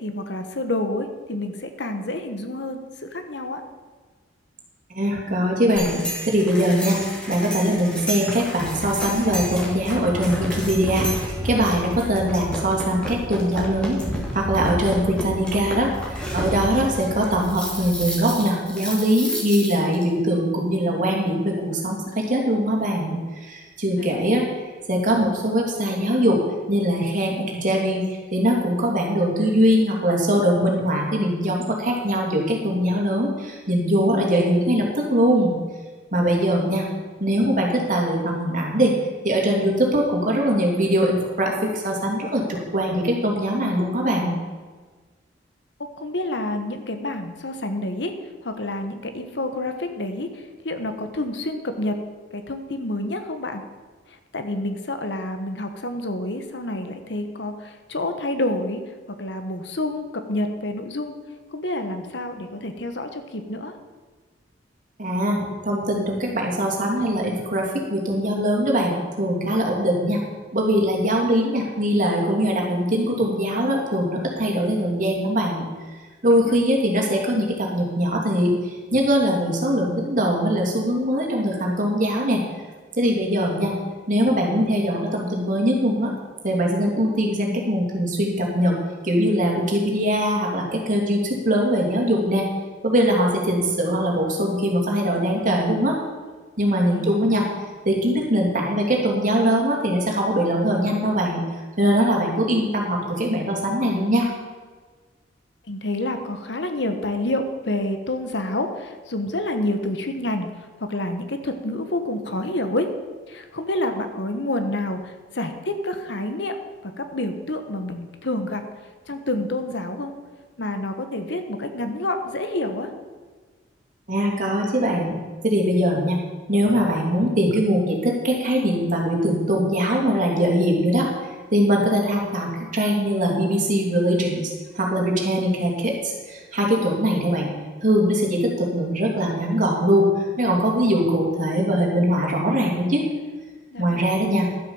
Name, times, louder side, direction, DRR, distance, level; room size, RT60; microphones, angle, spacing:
voice 1, 0.0-3.6 24.0-24.2 46.0-48.1 48.4-52.0 52.3-53.6 54.1-58.8 59.1-61.1 61.5-63.7 76.4-76.6 96.9-97.1 105.7-112.9 113.3-116.6 116.8-118.6 119.1-120.1 120.6-122.9 143.7-144.0, left 1 dB, 75° left, 7 dB, 1.3 m, -28 dB
voice 2, 4.9-7.0 7.3-14.0 14.3-24.5 24.9-26.4 26.7-35.5 36.1-36.9 37.2-38.9 39.2-44.3 65.0-70.2 70.5-75.7 76.2-82.4 82.9-83.8 84.1-86.1 86.4-88.8 89.0-92.5 92.8-96.0 96.6-97.5 97.8-101.4 101.8-104.3 124.1-125.2 125.4-126.2 126.5-131.1 131.5-137.5 137.8-143.1 143.8-144.5, equal, 50° right, 0 dB, 2.9 m, -22 dB
sound 1, 5.8-20.0, equal, 5° left, 3.0 m, -30 dB
12.0 x 7.9 x 7.1 m, 1.4 s
head